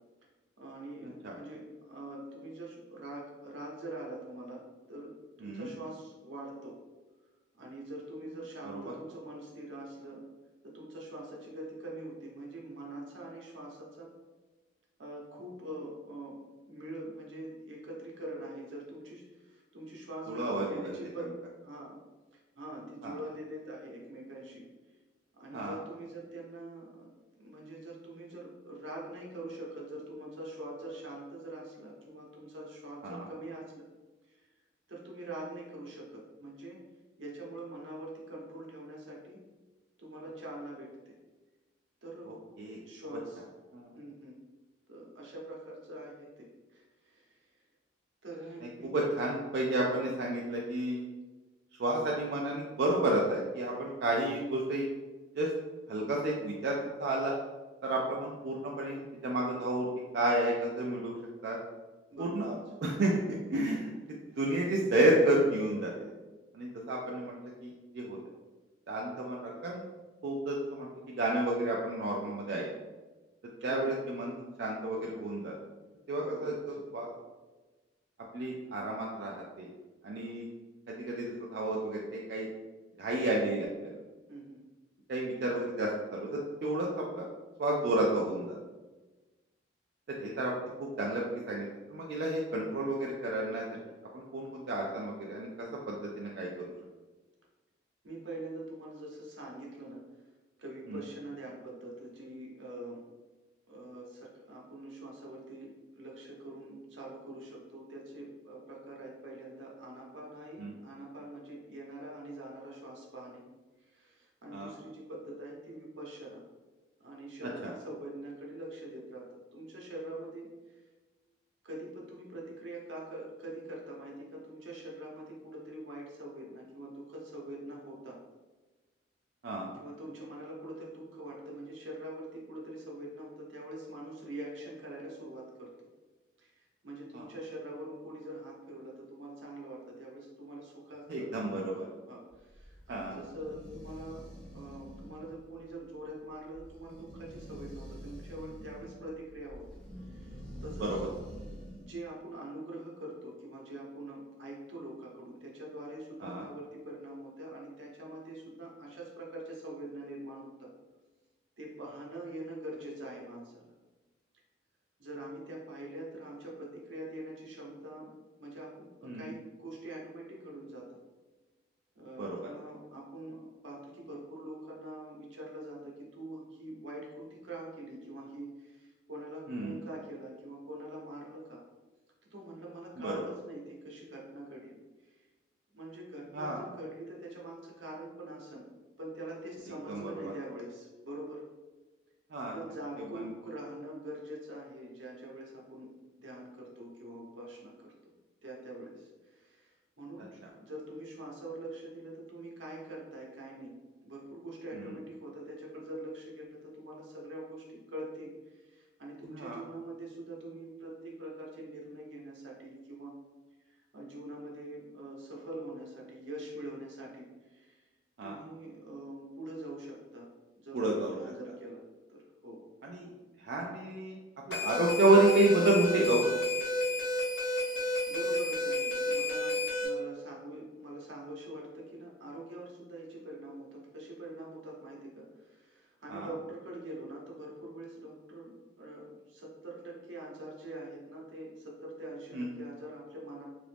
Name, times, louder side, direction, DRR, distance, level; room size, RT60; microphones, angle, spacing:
voice 1, 0.6-4.6 4.9-6.8 7.5-10.2 10.6-14.1 15.0-16.4 16.7-21.2 21.6-22.0 22.3-24.7 25.4-27.1 27.4-33.8 34.3-34.4 34.9-36.9 37.2-39.5 40.0-41.2 42.0-42.4 42.9-43.4 43.9-44.3 44.9-47.5 48.2-49.1 62.1-62.6 63.7-64.0 64.3-64.4 73.6-73.9 76.2-76.8 84.3-84.6 98.0-100.0 100.6-103.0 103.7-113.4 113.8-116.4 117.0-120.8 121.6-128.2 129.7-135.9 136.4-149.6 150.1-151.0 151.8-160.7 161.6-163.6 165.0-168.1 168.4-171.0 172.0-181.6 182.2-184.8 185.1-185.2 185.7-188.6 189.0-191.4 192.5-198.1 198.4-203.7 204.0-213.1 213.6-217.8 218.2-220.3 220.6-221.8 222.1-222.6 228.1-243.4, right 1 dB, 80° right, -2 dB, 0.8 m, -44 dB
voice 2, 20.3-21.0 23.0-23.2 25.5-25.8 33.0-33.3 42.6-42.8 43.7-43.9 48.9-51.0 51.8-54.8 55.3-55.5 55.9-57.3 57.8-59.9 60.1-61.2 61.4-61.6 62.2-62.5 62.8-63.2 63.5-63.9 64.4-66.1 66.5-68.2 68.9-69.8 70.2-72.7 73.6-75.5 76.1-76.5 76.9-77.1 78.3-79.7 80.0-80.5 80.9-82.5 83.0-84.0 85.1-87.3 87.6-88.6 90.1-90.5 91.0-93.6 94.1-96.6 100.9-101.0 110.6-110.8 114.5-114.7 117.6-117.7 129.4-129.7 137.1-137.2 141.1-141.9 142.9-143.2 150.8-151.0 156.2-156.5 169.0-169.3 172.2-172.4 179.5-179.8 183.0-183.1 186.3-186.6 189.9-190.1 192.3-192.5 193.1-193.3 204.8-204.9 209.3-209.6 218.2-218.4 220.7-221.2 222.8-223.1 223.4-224.2 224.5-226.2 236.1-236.3 242.3-242.5, right 1 dB, 60° right, -2 dB, 0.3 m, -31 dB
sound 1, 142.3-152.0, equal, 5° left, 0.8 m, -47 dB
sound 2, 224.5-229.9, left 1 dB, 60° left, 0.8 m, -31 dB
2.9 x 2.5 x 3.3 m, 1.2 s
head